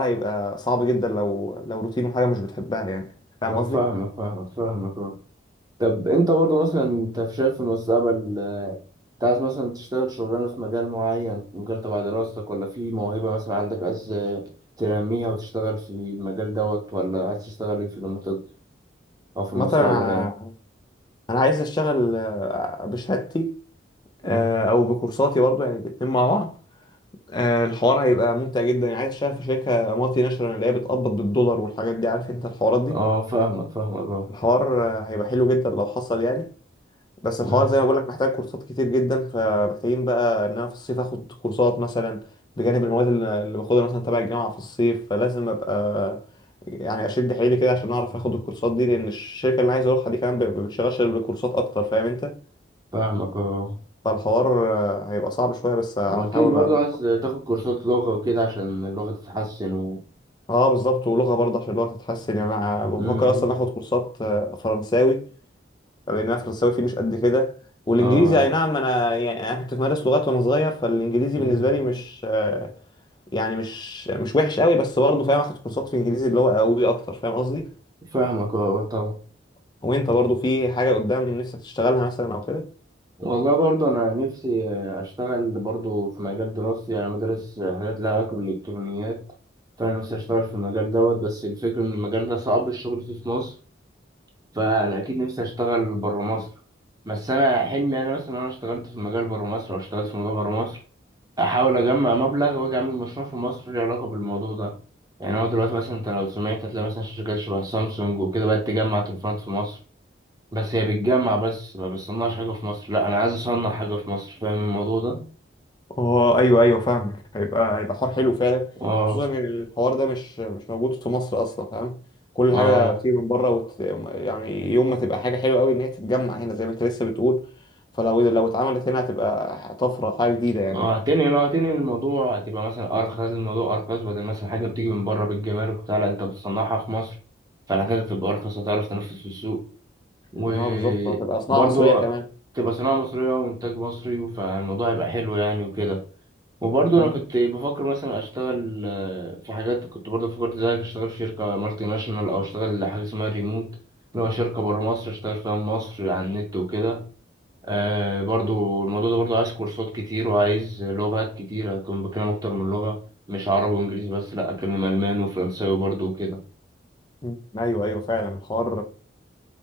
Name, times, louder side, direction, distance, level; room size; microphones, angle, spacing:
voice 1, 0.0-3.1 3.4-3.8 19.5-20.5 21.3-23.5 24.2-26.5 27.3-33.0 34.3-36.5 37.2-42.2 42.6-46.2 46.7-52.3 54.0-56.8 60.5-65.3 66.1-67.5 67.9-72.7 73.3-77.7 79.8-82.6 116.0-118.7 119.1-121.9 122.4-127.4 127.9-130.8 140.5-142.2 147.0-147.1 167.2-168.8, left 1 dB, 25° left, 0.5 m, -23 dB
voice 2, 3.5-5.2 5.8-8.8 9.2-14.5 14.8-18.5 19.3-20.3 24.2-24.6 32.9-34.3 37.4-37.6 52.9-53.8 56.1-60.0 63.0-63.5 68.0-68.4 71.4-71.7 78.1-79.2 83.2-89.2 89.8-93.5 94.5-96.5 97.0-100.8 101.4-104.7 105.2-109.8 110.5-115.2 118.8-119.2 122.5-123.0 130.7-137.1 137.7-139.6 140.3-141.2 141.5-142.1 142.6-146.0 146.6-153.7 154.1-157.0 157.6-163.0 163.3-166.4, right 1 dB, 20° right, 0.8 m, -25 dB
4.1 x 2.8 x 3.5 m
head